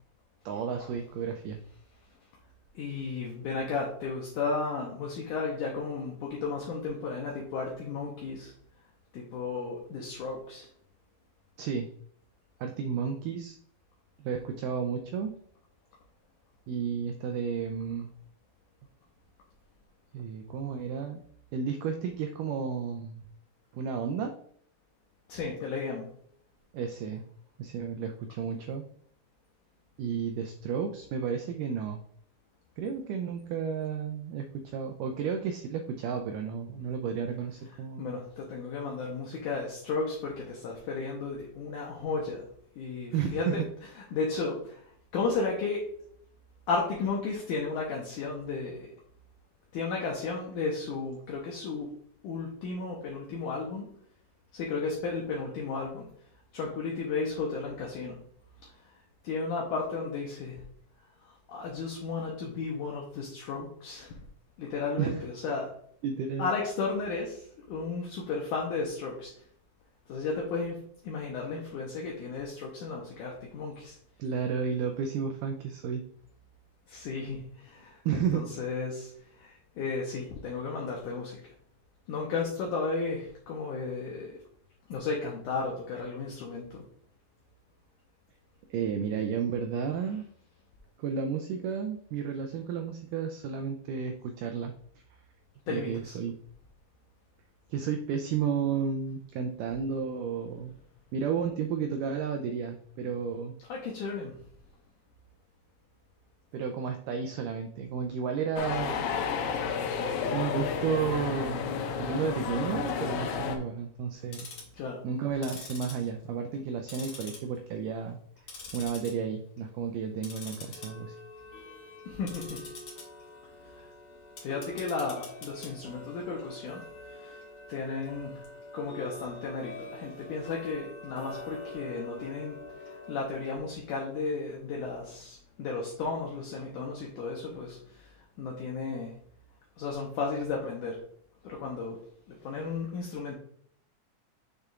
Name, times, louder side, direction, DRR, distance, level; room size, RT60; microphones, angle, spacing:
voice 1, 0.5-1.6 11.6-11.9 12.6-13.6 14.2-15.4 16.7-18.1 20.1-21.2 21.5-23.2 23.7-24.3 26.7-27.2 27.6-28.8 30.0-32.0 32.8-38.1 43.1-43.6 65.0-65.2 66.0-66.5 74.2-76.0 78.1-78.5 88.7-90.3 91.0-94.7 95.7-96.4 97.7-100.7 101.1-103.6 106.5-109.1 110.2-111.6 112.0-114.5 115.0-118.2 118.7-121.2, right 6 dB, 85° right, 4 dB, 1.8 m, -32 dB
voice 2, 2.7-8.5 9.1-10.7 25.3-26.1 38.0-42.5 42.8-43.6 44.1-44.8 45.1-45.9 46.7-48.9 49.7-51.9 52.2-53.9 54.5-56.1 56.5-58.2 58.6-58.9 59.2-60.6 61.2-64.2 64.6-65.7 66.4-69.3 70.1-74.0 76.9-81.5 82.1-84.4 84.9-86.9 95.7-96.2 103.7-104.3 114.8-115.0 122.1-122.7 123.6-123.9 124.4-127.4 127.7-128.4 128.7-139.2 139.8-141.0 141.4-142.0 142.3-143.4, left 4 dB, 70° left, -2 dB, 2.1 m, -34 dB
sound 1, 108.6-113.6, left 6 dB, 90° left, 2.7 m, -31 dB
Tick-tock, 114.1-114.8 115.3-116.6 116.9-117.8 118.1-119.1 119.5-119.7 120.2-133.6, left 3 dB, 55° left, 2.6 m, -45 dB
6.8 x 6.6 x 2.4 m, 0.63 s
omnidirectional pair, 4.3 m